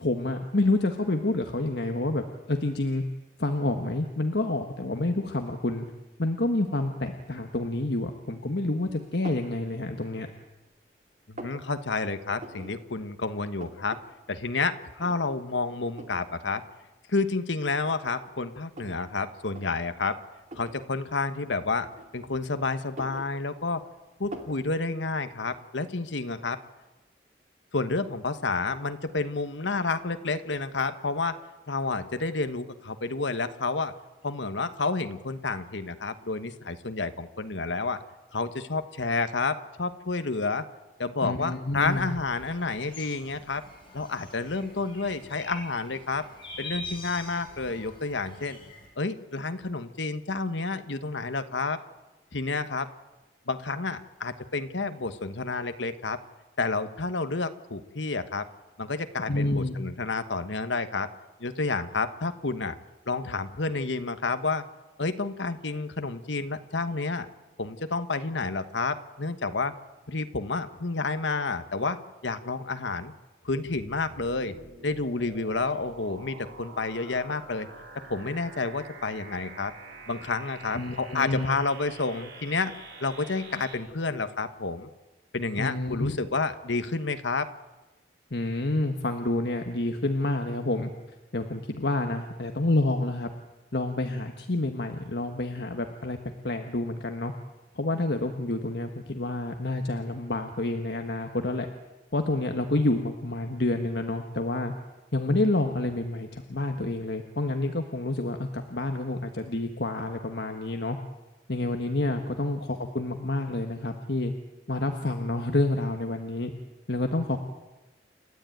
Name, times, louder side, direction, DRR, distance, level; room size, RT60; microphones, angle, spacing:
voice 1, 0.0-3.0 3.4-5.9 6.2-10.3 41.2-42.1 59.3-59.8 80.7-81.5 85.6-86.2 88.3-90.9 91.3-93.3 93.7-96.2 96.4-97.3 97.7-101.7 102.1-104.7 105.1-111.0 111.5-114.3 114.7-116.5 116.9-117.4, left 2 dB, 65° left, 5 dB, 1.4 m, -28 dB
sound 1, 9.2-9.6 10.1-10.7 11.0-11.6 12.4-12.8 13.1-13.2 13.4-14.0 14.3-14.4 15.0-15.5 16.0-16.2 17.1-17.2 17.7-19.0 19.4-19.7 20.4-20.8 21.8-22.4 22.8-23.8 24.3-24.6, right 1 dB, 40° right, 2.5 m, -43 dB
voice 2, 11.3-14.0 14.3-16.6 17.1-20.2 20.6-21.9 22.1-23.8 24.2-26.6 27.7-31.4 31.7-33.9 34.2-38.0 38.3-40.7 41.0-43.6 43.9-46.3 46.6-48.6 49.0-51.8 52.3-52.9 53.5-56.2 56.6-58.5 58.8-61.1 61.4-62.8 63.1-64.7 65.0-67.3 67.6-69.7 70.1-73.1 73.4-74.5 74.8-77.7 78.1-79.7 80.1-82.7 83.0-84.9 85.3-87.5, left 3 dB, 80° left, 10 dB, 1.3 m, -30 dB
A short bird sounds clip, 41.8-48.9, left 2 dB, 25° left, 6.2 m, -44 dB
sound 2, 73.7-83.7, right 2 dB, 75° right, 5.5 m, -46 dB
29.5 x 13.0 x 9.2 m, 1.1 s
head